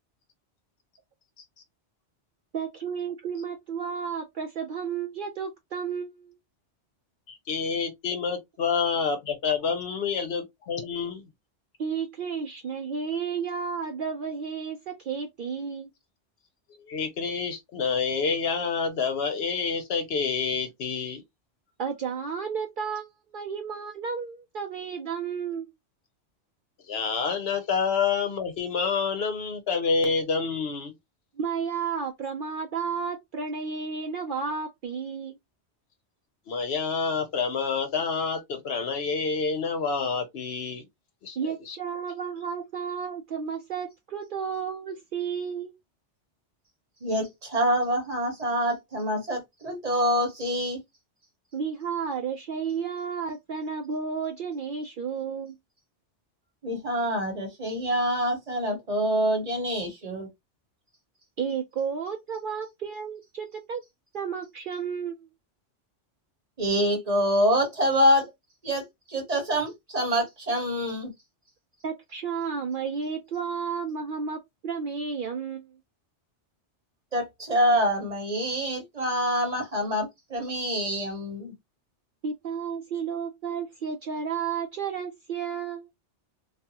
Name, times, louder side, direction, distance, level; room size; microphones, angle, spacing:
voice 1, 2.5-6.3 11.8-15.9 21.8-25.7 31.4-35.4 41.4-45.8 51.5-55.6 61.4-63.8 64.1-65.3 71.8-75.7 82.2-85.9, right 6 dB, 60° right, 0.6 m, -32 dB
voice 2, 7.3-11.3 16.8-21.2 26.9-30.9 36.5-40.9 41.2-41.8, left 5 dB, 65° left, 0.9 m, -28 dB
voice 3, 47.0-50.8 56.6-60.3 66.6-68.3 68.6-71.1 77.1-81.5, equal, 35° right, 0.9 m, -26 dB
2.5 x 2.3 x 2.7 m
omnidirectional pair, 1.2 m